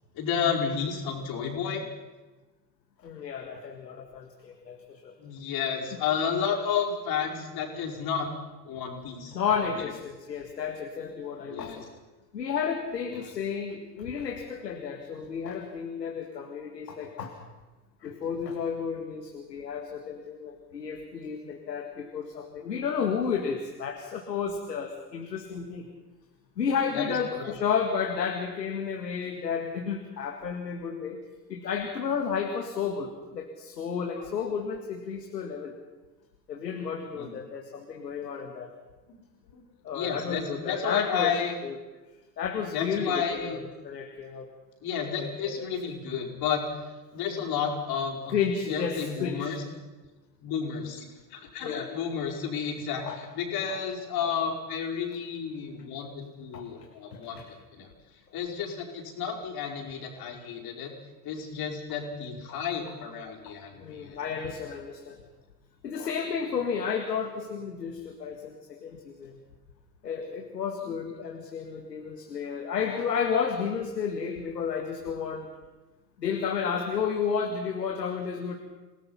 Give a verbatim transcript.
The release of Joy Boy. Mm, yeah, that is a lot of fun game, that's for sure. Yes, a lot of fans that is not One Piece. Non-existence, yes, that's exactly what I would say. Yes. We had a thing saying we didn't expect like that, so we had a thing that the communities like before the joy board release, so we have certain things like B F Ps like that before something. We don't know who it is. That's the most uh, interesting thing. We hyped it That is up for correct. sure, but that became in a way that didn't happen in a good way. It, I, to be honest, hype was so good, like so, like so good means it reached to a level. Everyone got to know that there's something going on in that. Uh, Yes, that was that's good. That, that's why that was I good. That was that's really good why when it came out. yeah, that is really good. But there's a lot of um, Cringe, Gen Z yes, cringe. boomers, boomers, Yeah. boomers to be exact, because um, I really wanted to uh, watch it. You know, it's just that it's not the anime that I hated it. It's just that the hype around the I anime. mean, I understand, I understand. It's the same thing for me. I thought the same with Jujutsu Kaisen the second season. It, it was good. I'm same with Demon Slayer. I do. I watched Demon Slayer late because I just don't want. They'll come and ask me, "Oh, you watched? Did you watch? How it is good?"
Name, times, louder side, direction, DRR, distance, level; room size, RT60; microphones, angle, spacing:
voice 1, 0.2-1.9 5.2-8.3 8.7-9.4 9.8-9.9 11.5-11.8 13.1-13.4 26.9-27.5 37.2-37.3 39.1-39.2 39.5-39.6 39.9-41.6 42.7-43.7 44.8-48.4 48.7-49.6 50.4-57.9 58.3-60.9 61.2-64.2 70.9-71.0, left 7 dB, 50° left, -1 dB, 5.2 m, -32 dB
voice 2, 3.0-5.1 5.9-6.0 9.3-11.9 12.3-17.3 18.0-25.9 26.6-31.2 31.5-35.8 36.5-38.7 39.8-41.3 41.6-41.8 42.4-44.5 45.2-45.6 48.3-49.6 51.6-51.9 53.0-53.2 53.7-53.8 56.5-57.5 62.5-62.6 63.4-63.5 63.8-65.2 65.8-69.3 70.0-75.5 76.2-78.6, left 6 dB, 80° left, 3 dB, 2.0 m, -32 dB
28.0 x 18.0 x 5.7 m, 1.2 s
figure-of-eight pair, 70°, 49 cm